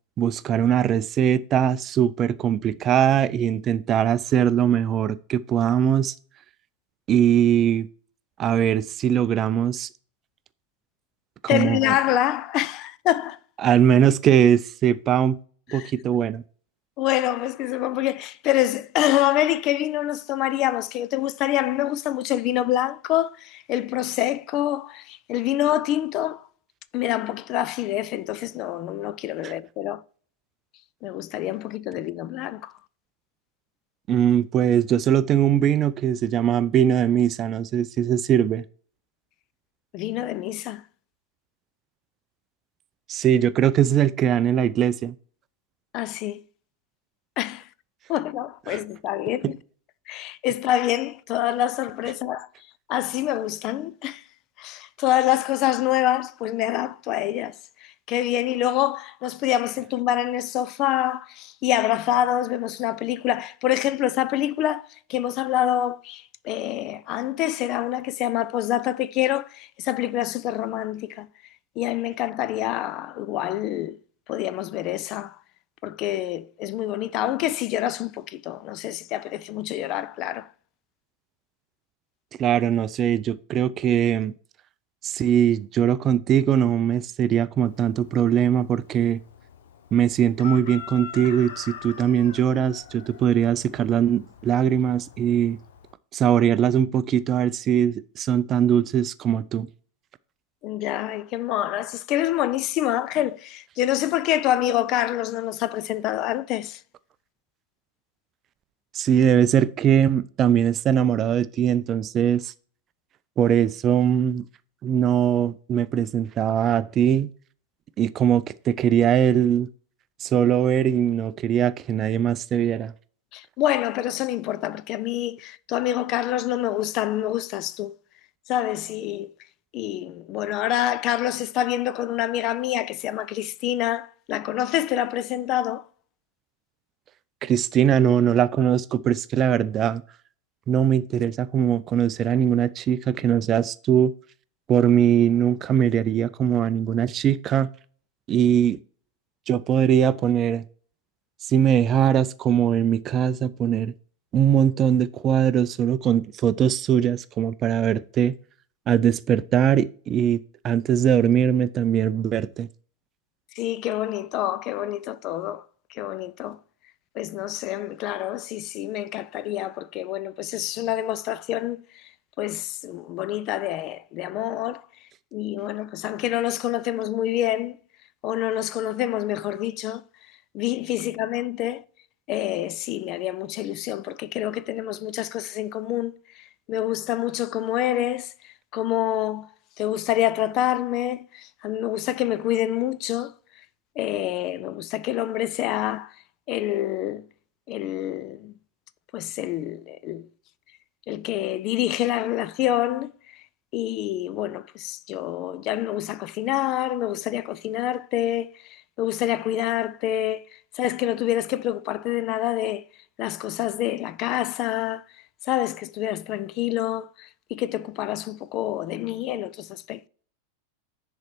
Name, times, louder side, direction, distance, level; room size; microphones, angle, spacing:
voice 1, 0.2-6.1 7.1-7.9 8.4-9.9 11.5-11.9 13.6-15.4 15.7-16.4 29.4-29.5 34.1-38.6 43.1-45.1 48.7-48.8 49.4-49.5 82.4-84.3 85.0-89.2 89.9-95.6 96.1-99.7 108.9-112.5 113.4-114.5 114.8-117.3 118.0-119.7 120.2-122.9 137.4-140.0 140.7-144.1 144.7-147.7 148.3-148.8 149.5-150.6 151.5-153.9 154.3-158.3 158.9-160.4 160.6-162.7, right 9 dB, 30° right, 0.4 m, -21 dB
voice 2, 11.5-13.4 15.7-15.9 17.0-26.4 26.9-30.0 31.0-32.7 39.9-40.8 45.9-46.4 47.4-47.7 48.1-49.6 50.1-52.5 52.9-54.2 54.6-57.5 57.8-71.3 71.8-74.0 74.3-75.4 75.8-80.5 100.6-106.8 123.3-127.9 128.5-129.3 129.7-135.8 163.6-165.6 165.9-166.6 167.1-172.0 172.4-174.8 175.3-177.8 178.2-180.0 180.5-181.8 182.3-189.5 189.8-193.3 194.0-196.1 196.5-197.2 197.7-198.5 199.1-200.3 201.1-203.4 203.7-212.8 213.2-215.0 215.4-220.1, left 13 dB, 40° left, 0.4 m, -26 dB
Chicken rooster, 87.6-95.9, left 8 dB, 60° left, 0.9 m, -43 dB
10.5 x 4.2 x 4.7 m
figure-of-eight pair, 90°, 0 cm